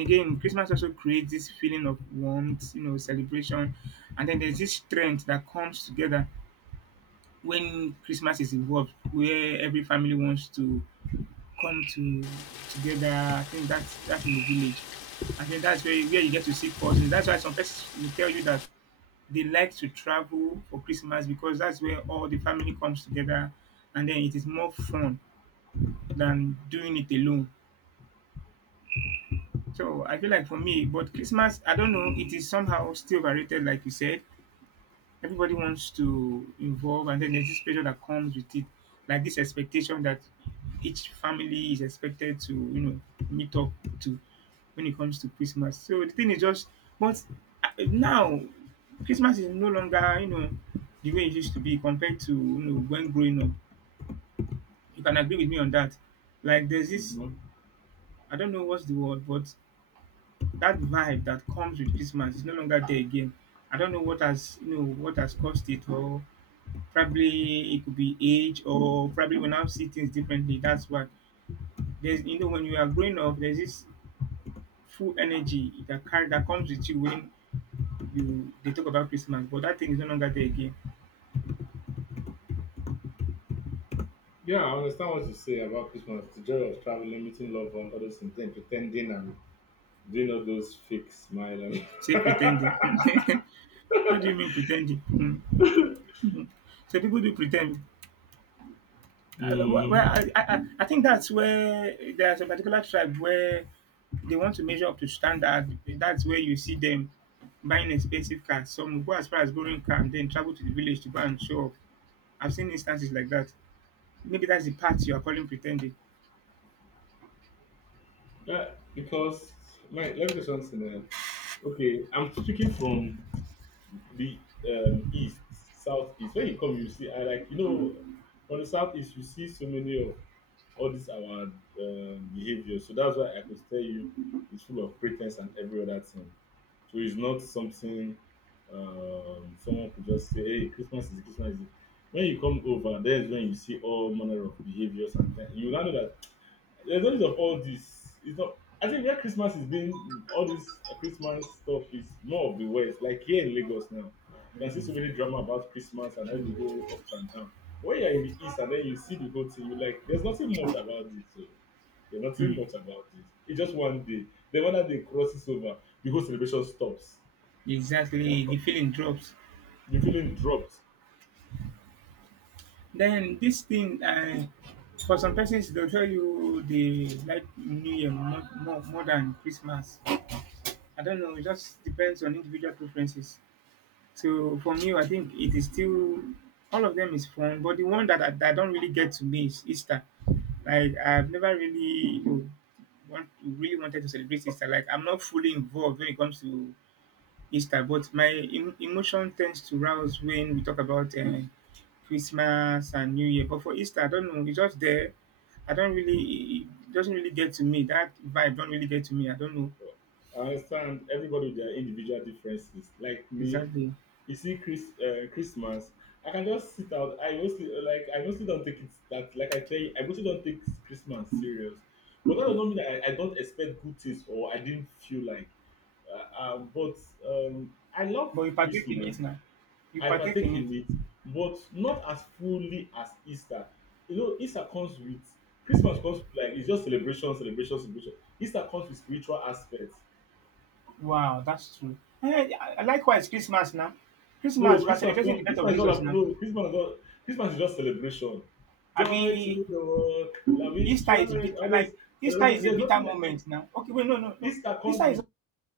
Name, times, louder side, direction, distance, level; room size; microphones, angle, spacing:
voice 1, 0.0-3.7 4.2-6.3 7.4-10.8 11.1-11.2 11.6-12.4 12.7-14.8 15.4-18.6 19.3-23.5 23.9-25.2 25.8-27.5 28.9-29.4 29.8-34.2 35.2-38.6 39.1-40.2 40.6-43.0 43.3-43.7 44.0-44.2 44.8-46.6 47.0-47.2 47.6-48.5 49.1-50.5 51.0-53.5 55.0-55.9 56.4-57.1 58.3-59.5 60.6-63.3 63.7-66.2 66.9-71.1 72.0-73.8 75.0-77.3 78.1-80.7 92.1-93.4 94.1-95.6 96.2-96.5 96.9-97.8 98.6-98.7 99.4-103.6 104.3-107.1 107.6-111.7 112.4-113.5 114.2-115.9 121.1-121.6 124.9-125.3 127.6-128.1 134.0-134.5 139.7-139.8 140.1-140.2 145.1-145.3 149.9-150.4 150.8-151.0 151.2-151.3 154.5-154.9 156.3-157.0 158.4-158.6 159.7-159.8 160.6-160.8 162.4-162.6 167.7-169.3 169.9-170.1 171.6-171.7 172.9-183.3 184.2-186.3 186.7-190.0 190.3-192.5 193.1-196.7 197.5-201.5 202.1-205.1 205.7-209.7 213.4-213.9 221.3-221.5 222.2-222.6 228.3-229.4 229.9-230.6 230.9-231.0 235.7-235.9 241.0-242.0 242.2-244.0 244.4-246.2 249.0-249.6 250.5-251.9 252.2-254.5 254.9-255.2, right 11 dB, 65° right, 0.5 m, -28 dB
Rain, 12.2-18.7, left 10 dB, 75° left, 0.6 m, -43 dB
voice 2, 16.8-17.3 24.9-25.0 29.7-29.8 42.9-43.0 53.4-53.5 54.0-54.6 56.9-57.4 60.4-60.6 61.5-62.0 66.7-66.8 71.5-72.0 77.7-78.3 81.3-84.1 84.4-89.3 90.1-93.3 93.9-94.8 95.6-96.2 99.4-100.0 104.1-104.2 118.4-121.0 121.6-123.5 123.9-125.3 125.9-127.9 128.5-130.2 130.8-134.1 134.5-136.3 136.9-138.2 138.7-141.7 142.1-146.1 146.8-148.0 148.2-157.5 157.8-161.5 162.1-167.1 168.3-168.4 169.9-170.7 209.8-209.9 210.3-213.7 214.3-221.7 222.3-225.5 226.1-228.4 228.7-229.2 230.0-230.8 231.2-233.7 234.1-235.2 235.7-239.9 244.6-248.4 249.0-251.9 252.3-253.1 254.4-255.2, left 4 dB, 20° left, 0.4 m, -31 dB
3.5 x 2.3 x 2.5 m
cardioid pair, 105°, 37 cm